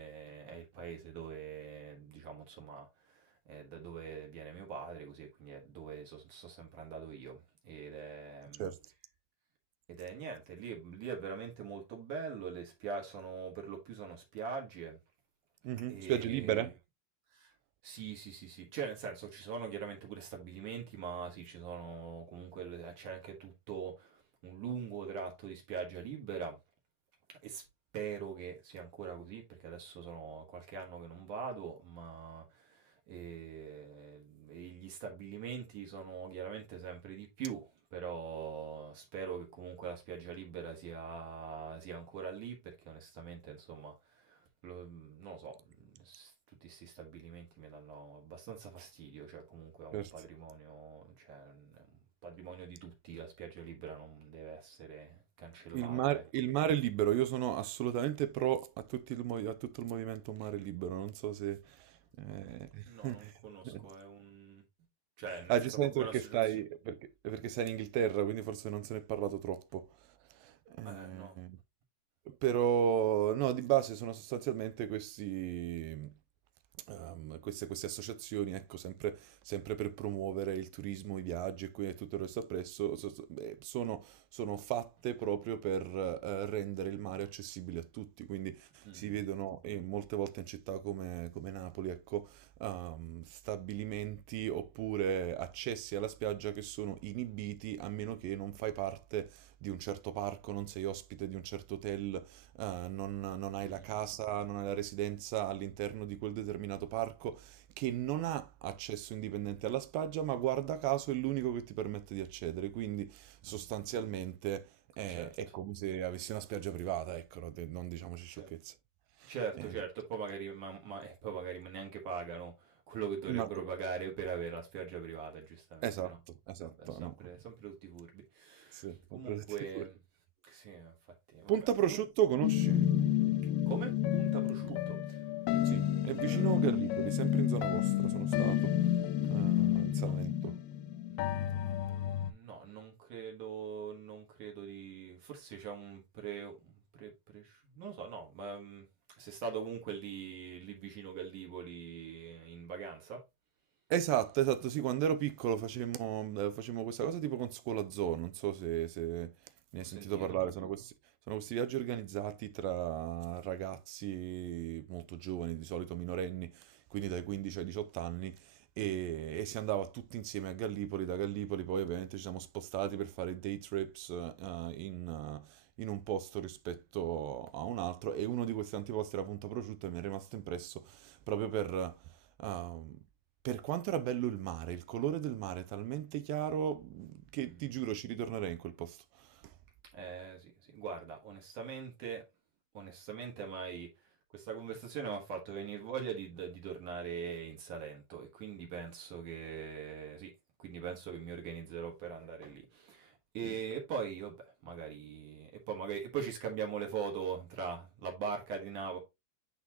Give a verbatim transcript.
è il paese dove, diciamo, insomma, è da dove viene mio padre, così, e quindi è dove so- sono sempre andato io. Ed è, certo. ed è niente, lì, lì è veramente molto bello, le spiagge sono, per lo più sono spiagge, Mhm. Spiagge libere? e sì, sì, sì, sì, cioè nel senso ci sono chiaramente pure stabilimenti, ma sì, ci sono comunque, le- c'è anche tutto un lungo tratto di spiaggia libera e spero che sia ancora così perché adesso sono qualche anno che non vado, ma e, e gli stabilimenti sono chiaramente sempre di più, però spero che comunque la spiaggia libera sia, sia ancora lì perché onestamente insomma lo- non lo so, s- tutti questi stabilimenti mi danno abbastanza fastidio, cioè comunque è un Certo. patrimonio, cioè è un patrimonio di tutti, la spiaggia libera non deve essere Il cancellata, mare, il ecco. mare libero, io sono assolutamente pro a, tutti il movi- a tutto il movimento mare libero, non so se... eh, No, non conosco, è un... cioè nel Ah, senso giustamente proprio perché stai, un'associazione. perché, perché stai in Inghilterra, quindi forse non se ne è parlato troppo. Eh no. Eh, però, no, di base sono sostanzialmente questi, ehm, queste, queste associazioni, ecco, sempre, sempre per promuovere il turismo, i viaggi e que- e tutto il resto appresso, so- so- beh, sono, sono fatte proprio per eh, rendere il mare accessibile a tutti, quindi si Mhm. vedono e molte volte in città come, come Napoli, ecco, ehm, stabilimenti oppure accessi alla spiaggia che sono inibiti a meno che non fai parte di un certo parco, non sei ospite di un certo hotel, eh, non, non hai la Mhm. casa, non hai la residenza all'interno di quel determinato parco che non ha accesso indipendente alla spiaggia, ma guarda caso è l'unico che ti permette di accedere. Quindi Mhm. sostanzialmente è, è Certo. come se avessi una spiaggia privata, ecco, no? De- non diciamoci Certo, sciocchezze. certo, Eh, certo, e poi magari, ma, ma- e poi magari neanche pagano quello che ma dovrebbero pagare per avere la spiaggia privata, giustamente, no? esatto, Vabbè, esatto, no. sempre, sempre tutti furbi. Sì, completamente fuori. Comunque, sì, infatti, Punta vabbè. Comunque, prosciutto conosci? come? Punta Pu- prosciutto. Sì, è vicino a Eh, Gallipoli, sempre in zona vostra sono stato, eh, in no, Salento. mm, no, non credo, non credo di... Forse c'è un pre... un pre, pre- non lo so, no, ma mm, sei stato comunque lì, lì vicino Gallipoli in vacanza? Esatto, esatto, sì, quando ero piccolo facevamo, eh, facevamo questa cosa tipo con Scuola Zoo, non so se, se ne hai Ho sentito sentito. parlare, sono questi, sono questi viaggi organizzati tra ragazzi molto giovani, di solito minorenni, quindi dai quindici ai diciotto anni, e, e si andava tutti insieme a Gallipoli, da Gallipoli poi ovviamente ci siamo spostati per fare day trips eh, in, eh, in un posto rispetto a un altro, e uno di questi tanti posti era Punta Prosciutto e mi è rimasto impresso proprio per... ehm, per quanto era bello il mare, il colore del mare è talmente chiaro che ti Mm. giuro ci ritornerei in quel posto. Eh, sì, sì. Guarda, onestamente, onestamente mai questa conversazione mi ha fatto venire voglia di, di tornare in Salento e quindi penso che sì, quindi penso che mi organizzerò per andare lì. E, e poi, vabbè, magari, e poi magari, e poi ci scambiamo le foto tra la barca di Napoli.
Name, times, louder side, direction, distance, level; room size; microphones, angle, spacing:
voice 1, 0.0-8.7 9.9-15.0 15.9-16.7 17.3-17.5 17.8-26.6 27.3-27.6 27.9-46.3 46.6-56.2 62.3-62.4 62.9-64.6 65.2-65.5 66.0-66.4 70.8-71.4 88.8-89.2 103.7-104.0 113.4-113.6 115.1-115.3 118.3-118.5 119.3-126.2 126.6-130.0 130.4-130.9 131.3-131.5 131.9-132.0 133.7-135.2 136.3-136.7 139.2-139.6 140.0-140.6 141.1-148.9 149.2-153.2 159.8-160.4 187.4-187.7 189.9-192.2 192.7-200.3 200.6-209.0, right 7 dB, 65° right, 2.7 m, -43 dB
voice 2, 15.6-16.7 49.9-50.1 55.7-63.4 63.6-63.9 65.5-69.9 70.3-71.6 72.3-76.1 76.9-114.7 115.0-118.7 119.2-119.7 123.3-123.5 125.8-126.2 126.5-127.1 128.7-129.5 129.8-129.9 131.5-132.9 134.7-134.8 135.7-138.8 139.3-140.6 153.9-159.3 159.7-160.9 161.3-182.0 182.4-183.0 183.5-189.5 203.5-203.6, right 11 dB, 85° right, 2.3 m, -36 dB
sound 1, 132.4-142.3, left 12 dB, 90° left, 2.5 m, -30 dB
9.6 x 4.1 x 2.8 m
omnidirectional pair, 4.1 m